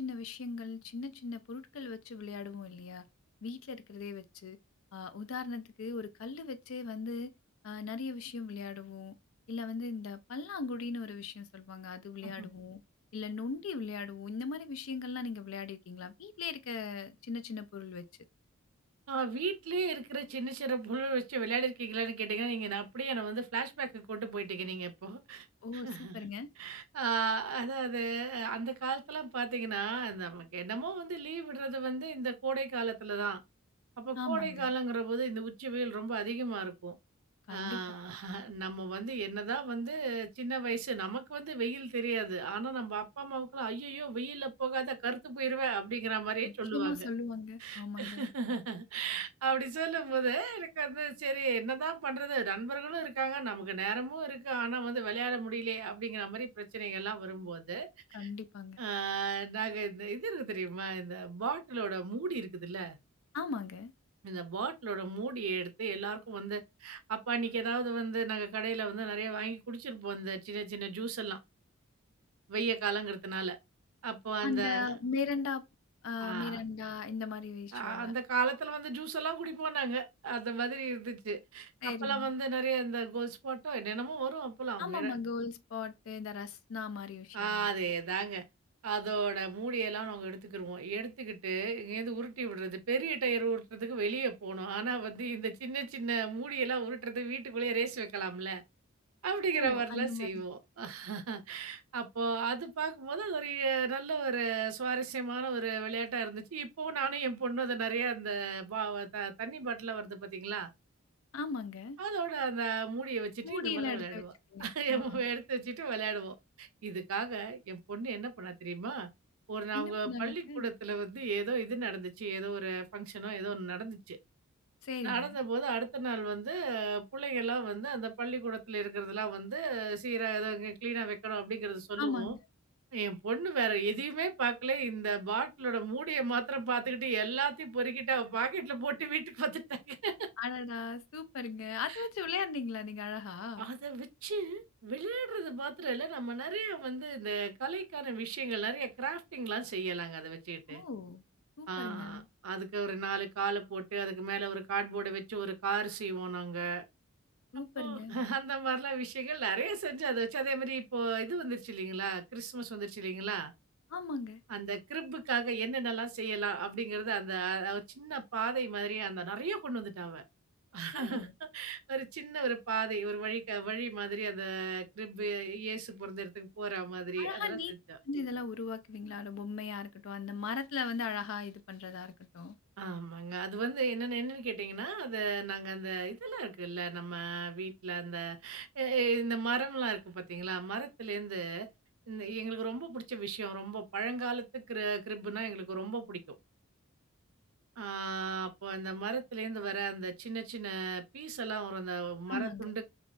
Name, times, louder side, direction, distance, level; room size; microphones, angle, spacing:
voice 1, 0.0-3.0 3.4-4.6 4.9-7.3 7.6-9.1 9.5-12.8 13.1-18.0 25.6-26.5 34.2-34.7 37.5-37.8 46.4-48.3 58.1-58.8 63.3-63.9 74.4-75.6 76.0-78.1 81.8-82.3 84.8-87.7 99.5-100.4 111.3-112.0 113.4-114.2 114.5-115.2 119.7-120.7 124.8-125.4 132.0-132.4 140.4-143.7 150.7-151.2 151.6-152.3 157.5-158.2 163.9-164.4 170.9-171.3 177.2-177.7 178.1-182.6 202.3-202.7, left 4 dB, 75° left, 0.5 m, -38 dB
voice 2, 19.1-25.5 25.7-26.3 26.6-33.4 34.0-37.0 37.5-47.1 47.6-58.3 58.8-63.0 64.2-71.4 72.5-73.6 74.0-74.9 76.2-76.6 77.7-85.1 87.3-88.4 88.8-98.6 99.2-110.7 112.0-114.3 114.6-119.1 119.5-124.2 125.0-132.4 132.9-140.3 141.9-142.0 143.6-150.8 151.7-156.8 157.8-163.5 164.5-170.2 170.7-171.3 171.5-177.6 177.9-178.0 182.8-191.7 192.1-196.2 197.8-202.8, right 5 dB, 85° right, 0.6 m, -35 dB
3.4 x 3.0 x 2.5 m
head